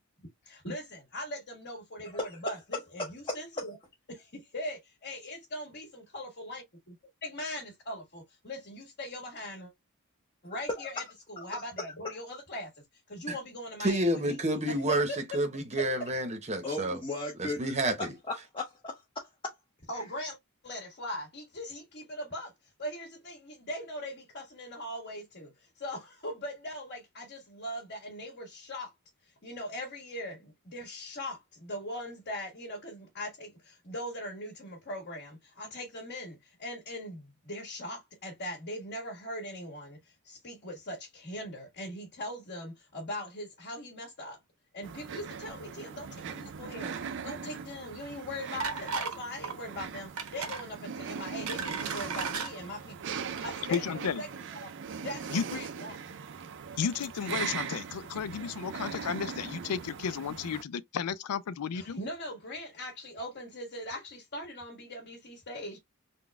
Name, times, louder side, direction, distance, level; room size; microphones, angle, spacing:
voice 1, 0.4-3.8 4.1-6.9 7.2-9.7 10.4-14.4 14.7-15.4 15.8-16.1 19.9-20.4 20.6-22.5 22.8-28.9 29.4-44.4 44.7-56.0 61.7-65.8, left 1 dB, 50° left, 1.7 m, -40 dB
voice 2, 3.3-3.6 10.8-10.9 16.6-17.6 18.0-18.1 18.5-19.5, left 2 dB, 25° left, 0.8 m, -36 dB
voice 3, 13.8-17.0 17.4-18.1, right 1 dB, 30° right, 0.8 m, -29 dB
sound 1, 44.8-60.6, right 6 dB, 55° right, 0.5 m, -40 dB
sound 2, 48.6-49.2 49.4-49.6 50.2-50.6 51.2-52.5 53.2-53.4 53.7-53.8, right 5 dB, 75° right, 0.9 m, -35 dB
voice 4, 53.7-54.2 55.3-55.4 56.8-62.0, left 7 dB, 85° left, 0.4 m, -33 dB
4.0 x 2.3 x 3.5 m
head